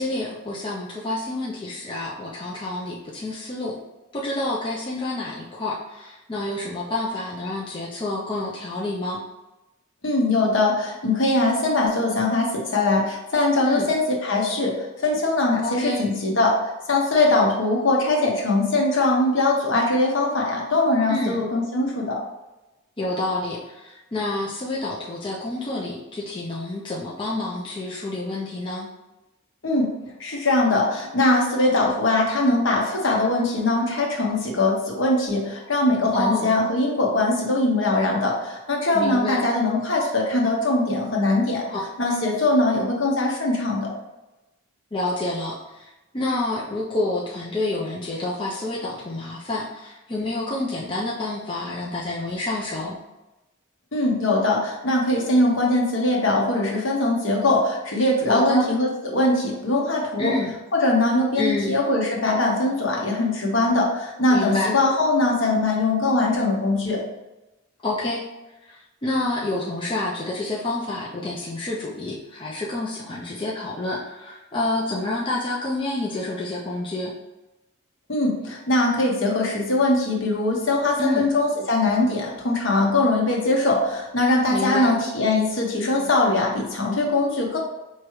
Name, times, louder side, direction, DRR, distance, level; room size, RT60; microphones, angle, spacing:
voice 1, 0.0-3.8 4.1-9.2 13.6-13.9 15.6-16.0 21.1-21.4 23.0-28.9 36.1-36.6 38.9-39.4 41.7-42.1 44.9-45.8 46.1-53.0 58.3-58.7 60.2-60.5 61.4-61.8 64.3-64.7 67.8-68.2 68.7-77.1 81.0-81.3 84.5-84.9, left 2 dB, 25° left, -5 dB, 0.5 m, -28 dB
voice 2, 10.0-22.2 29.6-29.9 30.2-41.6 42.0-43.9 53.9-60.4 60.7-67.0 78.1-87.6, left 2 dB, 60° left, -1 dB, 1.0 m, -21 dB
4.6 x 3.0 x 3.0 m, 1.0 s
head